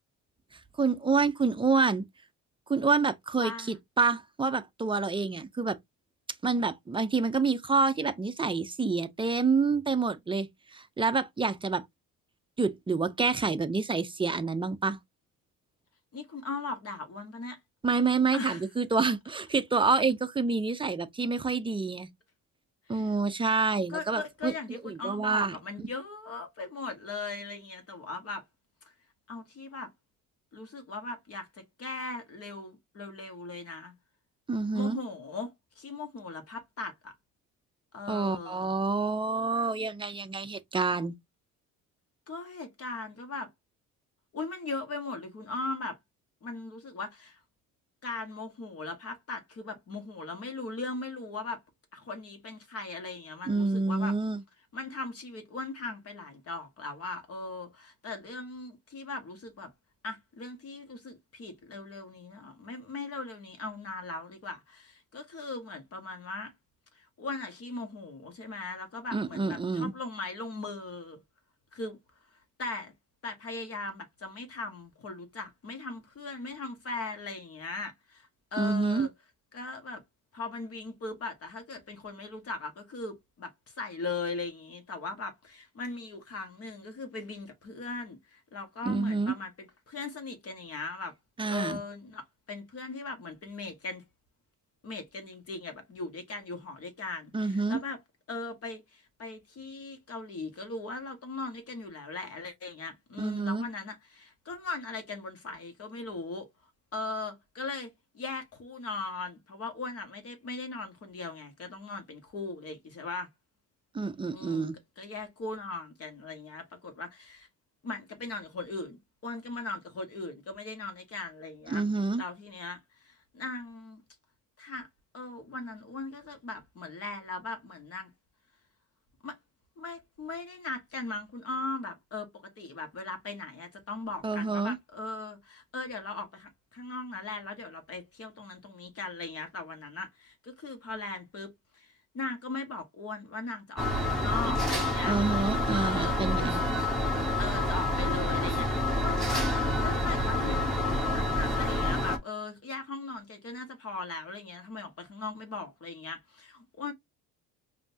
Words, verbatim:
คุณอ้วน คุณอ้วน คุณอ้วนแบบเคยว่าคิดเปล่าว่าแบบตัวเราเองอะคือแบบมันแบบบางทีมันก็มีข้อที่แบบนิสัยเสียเต็มไปหมดเลยแล้วแบบอยากจะแบบหยุดหรือว่าแก้ไขแบบนิสัยเสียอันนั้นบ้างปะนี่คุณอ้อหลอกด่าอ้วนปะเนี่ย ไม่ไม่ไม่ถามก็คือตัวคือตัวอ้อเองก็คือมีนิสัยแบบที่ไม่ค่อยดีไงโอ้ใช่แล้ก็ก็วก็ก็อย่างที่คุณอ้อบอกว่าอะมันเยอะไปหมดเลยอะไรเงี้ยแต่ว่าแบบเอาที่แบบรู้สึกว่าแบบอยากจะแก้เร็วเร็วๆเลยนะอือฮึโมโหขี้โมโหแล้วภาพตัดอ่ะเออ๋ออยังไงยังไงเหตุการณ์ก็เหตุการณ์ก็แบบอุ้ยมันเยอะไปหมดเลยคุณอ้อแบบมันรู้สึกว่าการโมโหแล้วภาพตัดคือแบบโมโหแล้วไม่รู้เรื่องไม่รู้ว่าแบบคนนี้เป็นใครอะไรอย่างเงี้ยมันอืรู้สึกว่าแบบ มมันทำชีวิตอ้วนพังไปหลายดอกแล้วว่าเออแต่เรื่องที่แบบรู้สึกแบบอ่ะเรื่องที่รู้สึกผิดเร็วๆนี้เนาะไม่ไม่เร็วๆนี้เอานานแล้วดีกว่าก็คือเหมือนประมาณว่าอ้วนอะขี้โมโหใช่ไหมแล้วก็แบอืมบเหมือนแบบอืมอืมชอบลงไม้ลงมือคือแต่แต่พยายามแบบจะไม่ทำคนรู้จักไม่ทำเพื่อนไม่ทำแฟนอะไรอย่างเงี้ยเออือฮึอ ก็แบบพอมันวิงปุ๊บอะแต่ถ้าเกิดเป็นคนไม่รู้จักอะก็คือแบบใส่เลยอะไรอย่างงี้แต่ว่าแบบมันมีอยู่ครั้งหนึ่งก็คือไปบินกับเพื่อนแล้วก็เหมือนอือฮึประมาณเป็นเพื่อนสนิทกันอย่างเงี้ยแบบอ่เออาเป็นเพื่อนที่แบบเหมือนเป็นเมทกันเมทกันจริงๆอะแบบอยู่ด้วยกันอยู่หอด้วยกันอือฮึแล้วแบบเออไปไปที่เกาหลีก็รู้ว่าเราต้องนอนด้วยกันอยู่แล้วแหละอะไรอย่างเงี้ยอืมอือฮึแล้ววันนั้นอะก็นอนอะไรกันบนไฟก็ไม่รู้ เออก็เลยแยกคู่นอน เพราะว่าอ้วนอ่ะไม่ได้ไม่ได้นอนคนเดียวไงก็ต้องนอนเป็นคู่อะไรอย่างงี้ใช่ป่ะอืมอืมอืมอืมก็ก็แยกคู่นอนกันอะไรเงี้ยปรากฏว่ามันก็ไปนอนกับคนอื่นอ้วนก็มานอนกับคนอื่นก็ไม่ได้นอนด้วยกันอะไรเงี้ยอือฮึเราทีเนี้ยนางถ้าเออวันนั้นอ้วนก็จะแบบเหมือนแลแล้วแบบเหมือนนาง ไม่ไม่ไม่ได้นัดกันมั้งคุณอ้อแบบเออปกติแบบเวลาไปไหนอะจะต้องบอกกันเออฮะว่าแบบเออเออเดี๋ยวเราออกไปข้างข้างนอกนะแลนแล้วเดี๋ยวเราไปเที่ยวตรงนั้นตรงนี้กันอะไรเงี้ยแต่วันนั้นอะก็คือพอแลนปุ๊บนางก็ไม่บอกอ้วนว่านางจะออกไปข้างนอกอะไรเงี้ยอือฮึอ่าเออเป็นไงเออจะออกไปเลยอะไรเงี้ยอ้วนก็เลยแบบอะไรเงี้ยแบบเออแยกห้องนอนกันก็น่าจะพอแล้วอะไรเงี้ยทำไมออกไปข้างนอกไม่บอกอะไรเงี้ยอ้วน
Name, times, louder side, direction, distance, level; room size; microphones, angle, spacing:
voice 1, 0.8-2.0 2.7-5.8 6.4-11.8 12.6-15.0 17.8-22.1 22.9-25.6 34.5-35.0 38.1-41.1 53.5-54.4 69.1-69.9 78.6-79.1 88.8-89.3 91.4-91.8 97.3-97.8 103.2-103.7 113.9-114.7 121.7-122.2 134.2-134.8 145.0-146.6, right 4 dB, 15° right, 0.5 m, -28 dB
voice 2, 3.4-3.8 16.1-17.6 18.3-18.6 22.9-23.1 23.9-28.4 29.3-29.9 30.5-33.9 34.7-37.1 37.9-38.7 42.3-43.5 44.3-46.0 46.4-47.4 48.0-51.6 51.9-54.1 54.7-59.7 60.0-66.5 66.9-71.2 71.7-72.0 72.6-72.9 73.2-79.1 79.5-80.0 80.3-83.5 83.8-89.5 89.9-91.1 91.5-94.0 94.8-98.0 98.3-106.5 106.9-113.3 114.3-114.7 115.0-117.5 117.8-121.8 122.2-124.0 124.6-124.9 125.1-128.1 129.2-129.4 129.8-145.2 145.7-146.5 146.8-146.9 147.4-156.9, left 3 dB, 45° left, 1.4 m, -39 dB
sound 1, 143.8-152.2, left 1 dB, ahead, 1.1 m, -28 dB
5.1 x 2.7 x 2.7 m
cardioid pair, 115°, 34 cm